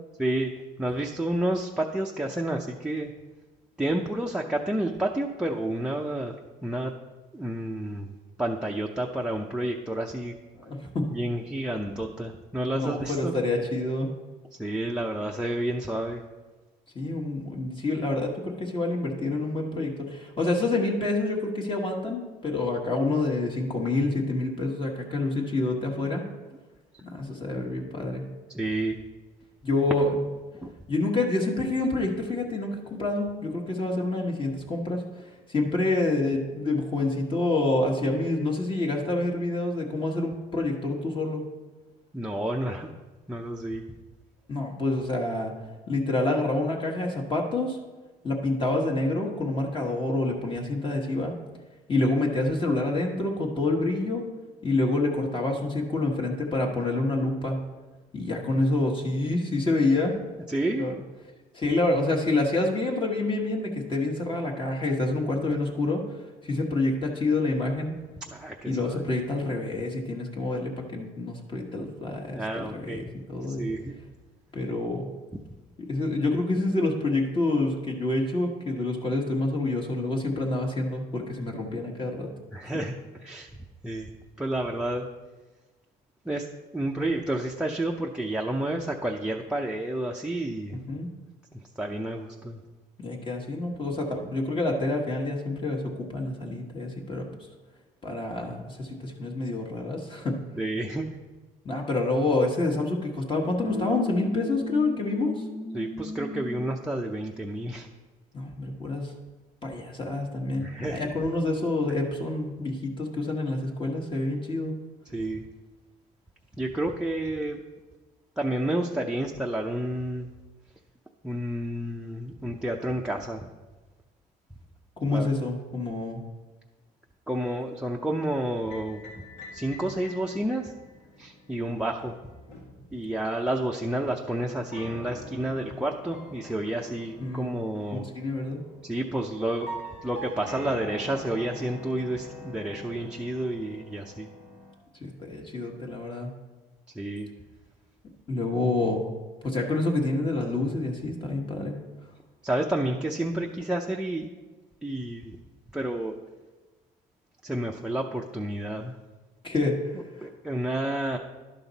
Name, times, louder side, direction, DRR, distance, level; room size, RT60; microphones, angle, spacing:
voice 1, 0.2-0.5 0.8-3.1 3.8-6.3 6.6-6.9 7.3-8.0 8.4-10.3 11.1-13.3 14.6-16.2 28.5-29.0 30.6-30.7 42.1-42.9 43.3-43.8 60.5-60.9 68.3-69.0 72.3-73.0 73.5-73.9 82.5-82.9 83.2-83.5 83.8-85.1 86.3-86.4 86.7-90.8 91.8-92.6 100.6-101.1 105.7-107.9 110.6-111.1 115.1-115.4 116.6-117.6 118.4-120.3 121.2-123.4 125.1-125.3 127.3-129.0 129.5-130.7 131.2-132.1 132.9-138.1 138.8-139.7 140.0-144.3 147.0-147.3 152.4-154.3 154.8-155.4 155.7-156.2 157.4-158.9 160.2-161.2, right 1 dB, 5° right, 1 dB, 0.6 m, -30 dB
voice 2, 10.6-11.1 12.7-14.1 16.9-26.3 27.0-28.3 29.6-30.3 30.9-41.4 44.5-45.5 45.9-47.8 48.2-51.3 51.9-54.3 54.6-57.6 58.1-60.2 60.8-60.9 61.5-66.1 66.4-67.9 68.6-73.7 74.5-75.1 75.8-82.3 90.9-91.1 93.0-97.3 98.0-100.4 101.6-105.4 108.3-109.1 109.6-114.8 125.0-126.2 137.2-137.5 137.9-138.6 145.0-146.3 148.3-149.1 149.4-151.8 159.4-160.3, left 2 dB, 30° left, 0 dB, 1.3 m, -27 dB
sound 1, 103.6-106.8, left 1 dB, 45° left, 1.0 m, -34 dB
sound 2, 127.9-133.8 134.7-144.7, equal, 85° left, 2.0 m, -44 dB
11.5 x 5.6 x 4.1 m, 1.2 s
cardioid pair, 110°, 17 cm